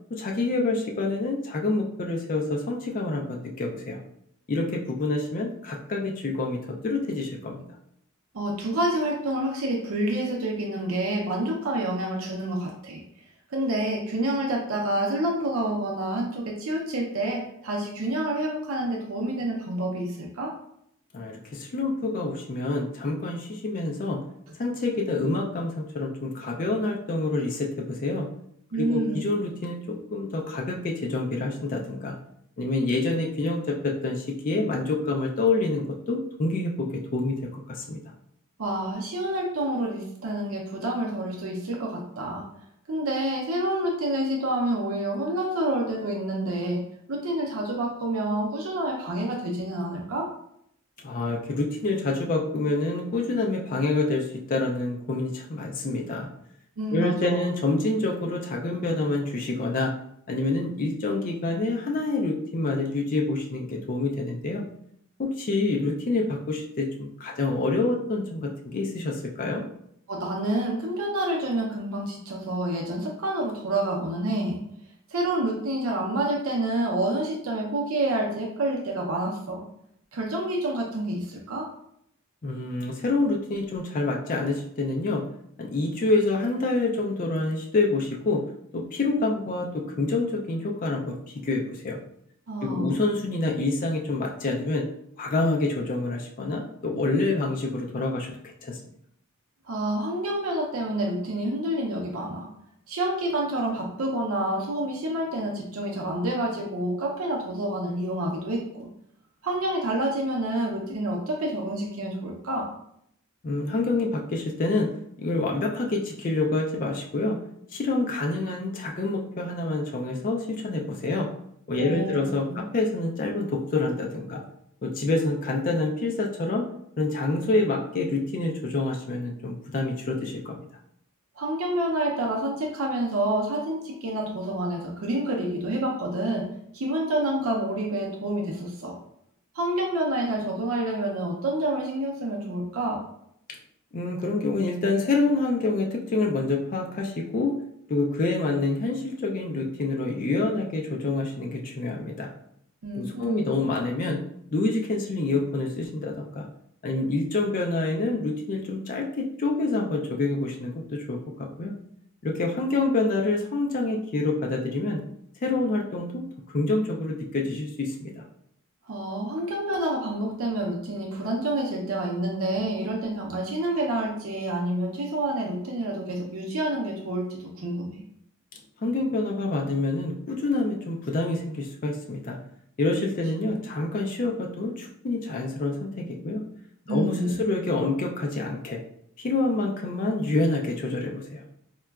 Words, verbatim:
또 자기계발 시간에는 작은 목표를 세워서 성취감을 한번 느껴보세요. 이렇게 구분하시면 각각의 즐거움이 더 뚜렷해지실 겁니다. 어 두 가지 활동을 확실히 분리해서 즐기는 게 만족감에 영향을 주는 것 같아. 근데 균형을 잡다가 슬럼프가 오거나 한쪽에 치우칠 때 다시 균형을 회복하는 데 도움이 되는 방법이 있을까? 아, 이렇게 슬럼프가 오시면 잠깐 쉬시면서 산책이나 음악 감상처럼 좀 가벼운 활동으로 리셋해 보세요. 그리고 음. 기존 루틴을 조금 더 가볍게 재정비를 하신다든가 아니면 예전에 균형 잡혔던 시기에 만족감을 떠올리는 것도 동기 회복에 도움이 될 것 같습니다. 와, 쉬운 활동으로 리스트하는 게 부담을 덜 수 있을 것 같다. 근데 새로운 루틴을 시도하면 오히려 혼란스러울 때도 있는데 루틴을 자주 바꾸면 꾸준함에 방해가 되지는 않을까? 아, 이렇게 루틴을 자주 바꾸면은 꾸준함에 방해가 될 수 있다라는 고민이 참 많습니다. 음, 이럴 맞아. 때는 점진적으로 작은 변화만 주시거나 아니면은 일정 기간에 하나의 루틴만을 유지해 보시는 게 도움이 되는데요. 혹시 루틴을 바꾸실 때 좀 가장 어려웠던 점 같은 게 있으셨을까요? 어, 나는 큰 변화를 주면 금방 지쳐서 예전 습관으로 돌아가고는 해. 새로운 루틴이 잘 안 맞을 때는 어느 시점에 포기해야 할지 헷갈릴 때가 많았어. 결정 기준 같은 게 있을까? 음, 새로운 루틴이 좀 잘 맞지 않으실 때는요, 한 이 주에서 한 달 정도만 시도해 보시고, 또 피로감과 또 긍정적인 효과를 한번 비교해 보세요. 그리고 아, 우선순위나 일상에 좀 맞지 않으면 과감하게 조정을 하시거나 또 원래 방식으로 돌아가셔도 괜찮습니다. 아, 환경 변화 때문에 루틴이 흔들린 적이 많아. 시험 기간처럼 바쁘거나 소음이 심할 때는 집중이 잘 안 돼가지고 카페나 도서관을 이용하기도 했고. 환경이 달라지면은 루틴을 어떻게 적응시키면 좋을까? 음, 환경이 바뀌실 때는 이걸 완벽하게 지키려고 하지 마시고요. 실현 가능한 작은 목표 하나만 정해서 실천해 보세요. 뭐 예를 들어서 오. 카페에서는 짧은 독서를 한다든가, 또 집에서는 간단한 필사처럼 그런 장소에 맞게 루틴을 조정하시면 좀 부담이 줄어드실 겁니다. 환경 변화에 따라 산책하면서 사진 찍기나 도서관에서 그림 그리기도 해봤거든. 기분 전환과 몰입에 도움이 됐었어. 환경 변화에 잘 적응하려면 어떤 점을 신경 쓰면 좋을까? 음, 그런 경우는 일단 새로운 환경의 특징을 먼저 파악하시고, 그리고 그에 맞는 현실적인 루틴으로 유연하게 조정하시는 게 중요합니다. 그 소음이 음, 너무 많으면 노이즈 캔슬링 이어폰을 쓰신다든가 아니면 일정 변화에는 루틴을 좀 짧게 쪼개서 한번 적용해 보시는 것도 좋을 것 같고요. 이렇게 환경 변화를 성장의 기회로 받아들이면 새로운 활동도 더 긍정적으로 느껴지실 수 있습니다. 어, 환경 변화가 반복되면 루틴이 불안정해질 때가 있는데 이럴 땐 잠깐 쉬는 게 나을지 아니면 최소한의 루틴이라도 계속 유지하는 게 좋을지도 궁금해. 환경 변화가 많으면은 꾸준함에 좀 부담이 생길 수가 있습니다. 이러실 때는요, 잠깐 쉬어가도 충분히 자연스러운 선택이고요. 너무 음. 스스로에게 엄격하지 않게 필요한 만큼만 유연하게 조절해 보세요.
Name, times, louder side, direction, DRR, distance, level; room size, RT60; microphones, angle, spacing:
voice 1, 0.1-4.0 4.5-7.6 21.1-24.2 24.6-28.3 28.7-32.2 32.6-38.0 51.0-56.3 56.9-59.9 60.3-64.7 65.2-69.6 82.4-85.2 85.6-88.5 88.7-92.0 92.6-94.9 95.2-98.3 98.6-98.8 113.4-114.9 115.2-117.4 117.7-121.3 121.7-124.4 124.8-126.7 127.0-130.6 143.9-147.6 147.9-152.3 152.9-154.2 154.5-156.5 156.8-161.8 162.2-165.0 165.4-166.2 166.5-168.2 178.8-182.4 182.8-186.4 186.9-188.8 189.2-191.4, left 2 dB, 40° left, 0 dB, 0.3 m, -27 dB
voice 2, 8.3-13.0 13.5-20.5 28.7-29.3 38.6-42.4 42.9-46.8 47.1-50.3 56.8-57.4 70.1-74.6 75.1-79.6 80.1-81.7 92.5-93.0 99.6-102.5 102.9-108.9 109.4-112.7 121.8-122.6 131.4-136.5 136.7-139.0 139.5-143.0 152.8-153.5 168.9-178.0 186.9-187.3, right 1 dB, 70° right, -1 dB, 0.5 m, -28 dB
3.8 x 2.2 x 2.2 m, 0.71 s
head